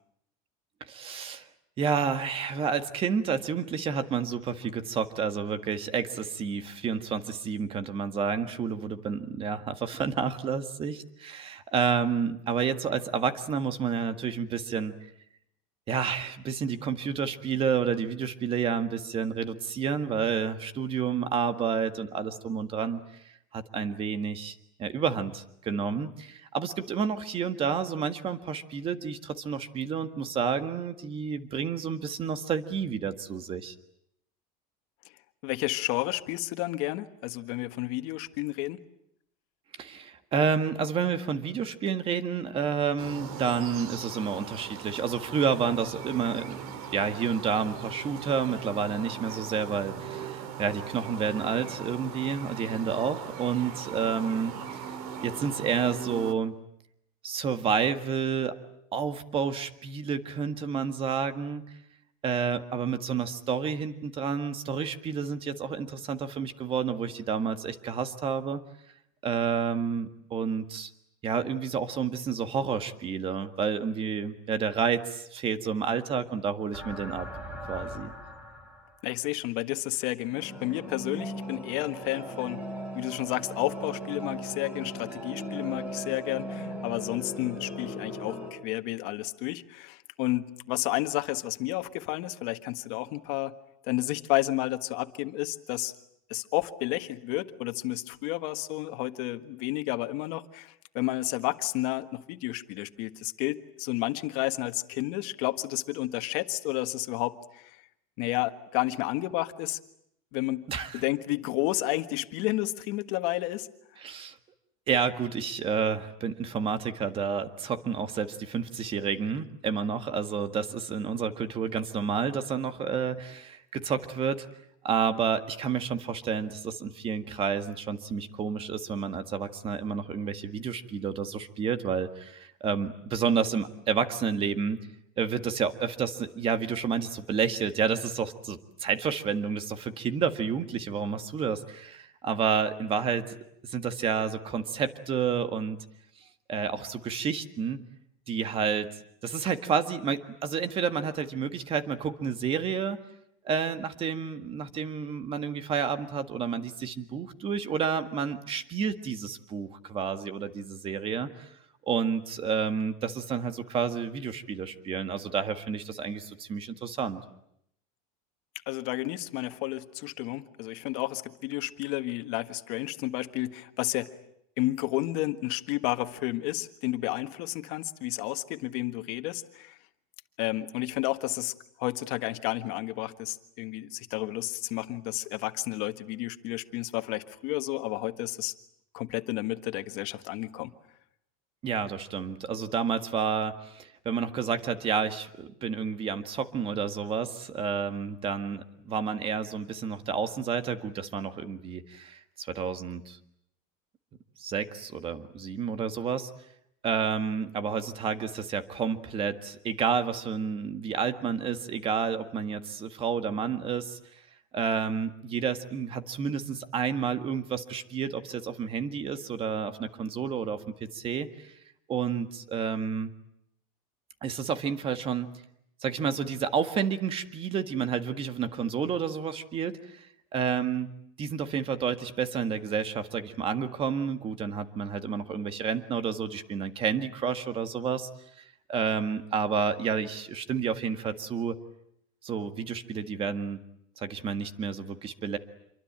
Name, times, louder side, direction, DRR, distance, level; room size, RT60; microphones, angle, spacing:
voice 1, 0.8-1.5 1.8-15.0 15.9-33.8 39.8-46.6 46.9-55.0 55.2-56.5 57.2-58.6 58.9-61.7 62.2-68.6 69.2-70.9 71.2-77.3 77.7-78.1 110.7-111.0 114.0-114.4 114.9-124.5 124.8-134.9 135.2-143.4 143.6-145.8 146.5-147.9 148.3-148.9 149.2-153.0 153.4-161.5 161.9-167.2 191.6-203.2 204.4-206.3 206.8-214.0 214.5-221.5 221.9-223.1 224.2-225.3 225.8-230.9 231.2-238.1 238.4-238.5 238.7-241.6 242.2-243.6 244.0-245.4, right 6 dB, 30° right, 10 dB, 1.8 m, -30 dB
voice 2, 35.4-38.8 79.0-82.6 82.9-93.5 93.9-95.9 96.3-107.7 108.2-109.8 110.3-110.7 110.9-113.7 168.7-174.1 174.6-179.8 180.4-181.5 181.8-188.5 188.9-190.7, left 19 dB, 60° left, 9 dB, 1.6 m, -31 dB
sound 1, 43.0-56.3, right 8 dB, 80° right, 2.5 m, -39 dB
sound 2, 76.7-79.0 80.3-88.5, equal, 10° right, 4.6 m, -38 dB
27.0 x 24.0 x 8.9 m, 0.75 s
cardioid pair, 155°, 19 cm